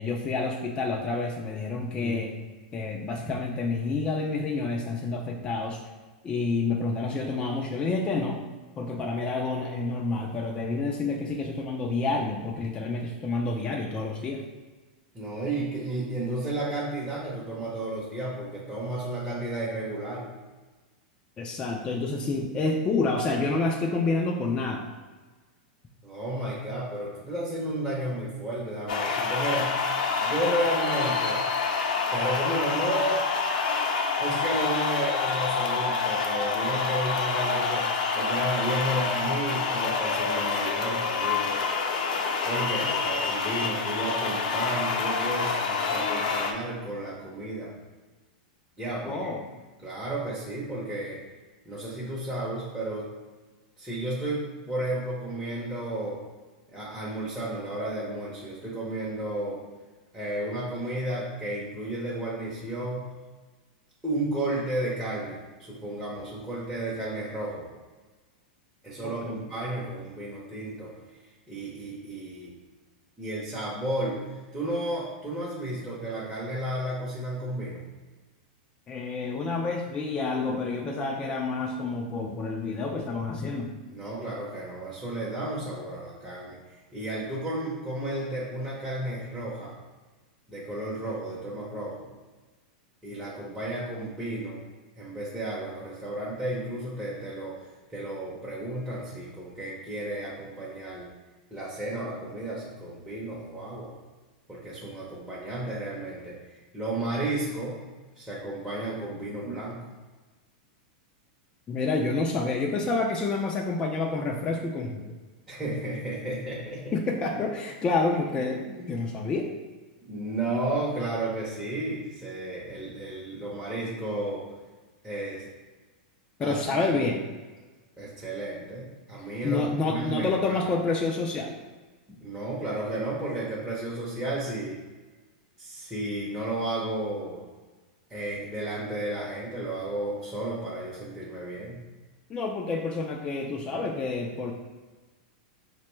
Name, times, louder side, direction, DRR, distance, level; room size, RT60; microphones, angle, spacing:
voice 1, 0.0-2.3 2.7-5.8 6.2-8.4 8.8-14.4 21.4-24.9 49.0-49.4 69.0-69.5 78.9-83.7 111.7-115.1 116.9-119.5 126.4-127.2 129.4-131.6 142.3-144.5, left 3 dB, 20° left, 1 dB, 0.3 m, -28 dB
voice 2, 15.1-20.3 26.0-29.8 30.2-31.4 32.1-33.2 34.2-41.5 42.4-47.7 48.8-49.3 49.8-51.2 51.6-53.1 53.8-56.2 56.7-59.6 60.1-63.1 64.0-67.7 68.8-70.9 71.5-72.5 73.2-77.8 83.9-86.6 86.9-89.7 90.5-92.1 93.0-94.6 95.0-101.1 101.5-103.9 104.5-107.8 108.2-109.8 115.5-117.0 118.7-119.1 120.0-124.4 125.0-125.4 126.4-127.0 128.0-130.6 132.1-134.8 135.6-137.4 138.1-141.8, right 1 dB, 5° right, -8 dB, 0.7 m, -33 dB
sound 1, 28.9-46.5, left 5 dB, 75° left, 0.6 m, -27 dB
4.8 x 2.2 x 3.0 m, 1.3 s
hypercardioid pair, 130°, 5 cm